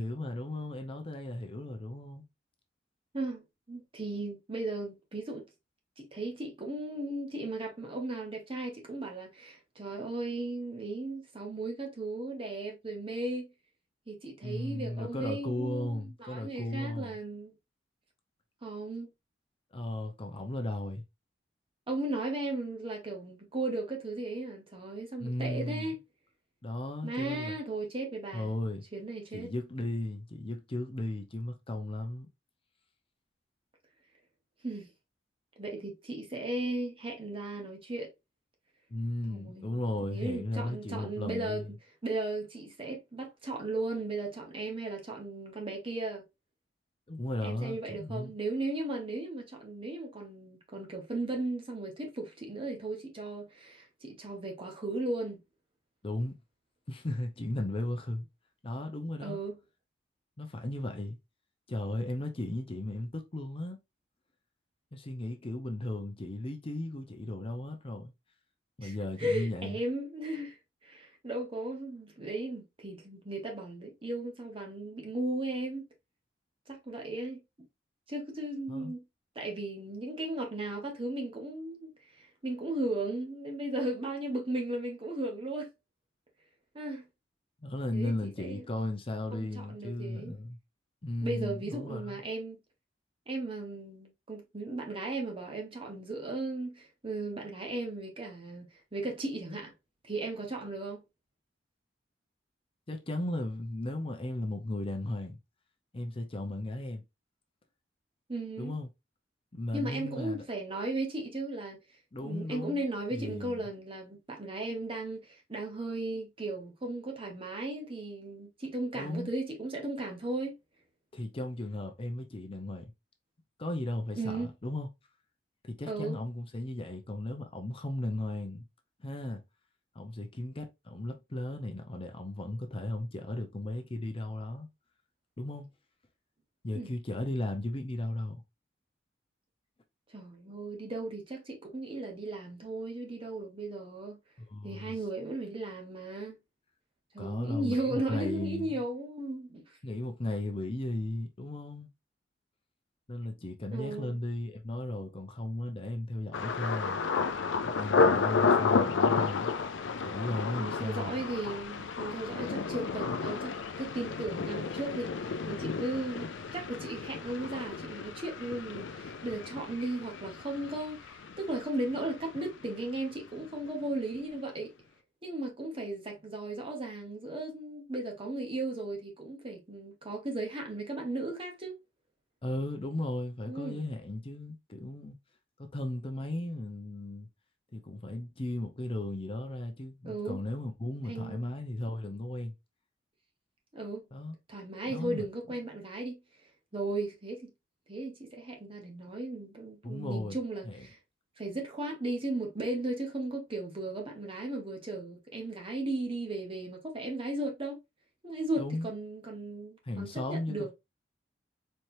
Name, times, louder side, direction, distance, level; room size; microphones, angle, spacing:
voice 1, 0.0-2.3 14.4-17.2 19.7-21.0 25.2-25.9 26.6-27.5 28.3-28.8 29.3-32.3 38.9-41.7 47.1-48.3 56.0-56.4 56.9-58.3 58.6-59.4 60.4-61.2 61.7-63.8 64.9-68.1 68.8-69.8 78.7-78.9 87.6-90.6 91.0-92.2 102.9-105.4 105.9-107.0 108.6-108.9 109.5-110.4 112.1-112.8 113.1-113.7 118.9-119.3 121.1-122.9 123.6-124.9 125.6-128.6 129.0-129.4 129.9-134.7 135.4-135.7 136.6-138.4 144.5-144.9 147.2-148.8 149.8-151.9 153.1-157.0 157.6-159.5 160.0-161.2 182.4-185.2 185.6-187.3 187.7-192.5 194.1-194.4 194.9-195.3 199.8-200.4 200.6-200.9 208.6-208.9 209.8-210.7, left 1 dB, 30° left, 0.6 m, -36 dB
voice 2, 3.1-5.4 6.0-13.5 14.1-17.5 18.6-19.1 21.9-26.0 27.0-28.6 28.9-29.5 34.6-34.9 35.6-38.1 39.3-41.6 42.0-46.2 47.4-55.4 59.2-59.6 68.8-70.6 70.8-75.9 76.7-77.4 78.1-79.0 79.3-81.9 82.2-85.7 86.7-87.0 87.9-88.6 89.3-90.3 91.2-92.6 93.3-99.7 100.0-101.0 108.3-108.8 109.7-111.8 112.2-120.6 124.2-124.5 125.8-126.2 136.7-136.9 140.1-144.2 144.6-146.4 147.1-149.8 153.7-154.2 160.6-174.7 175.2-181.8 183.5-183.9 190.0-190.4 191.1-191.5 193.7-194.0 194.5-196.2 196.7-197.5 197.9-201.0 201.4-207.8 208.2-210.7, right 2 dB, 30° right, 1.2 m, -36 dB
Thunder, 156.3-172.1 172.3-173.0 173.4-173.7, left 4 dB, 80° left, 0.5 m, -31 dB
4.3 x 3.2 x 2.6 m
head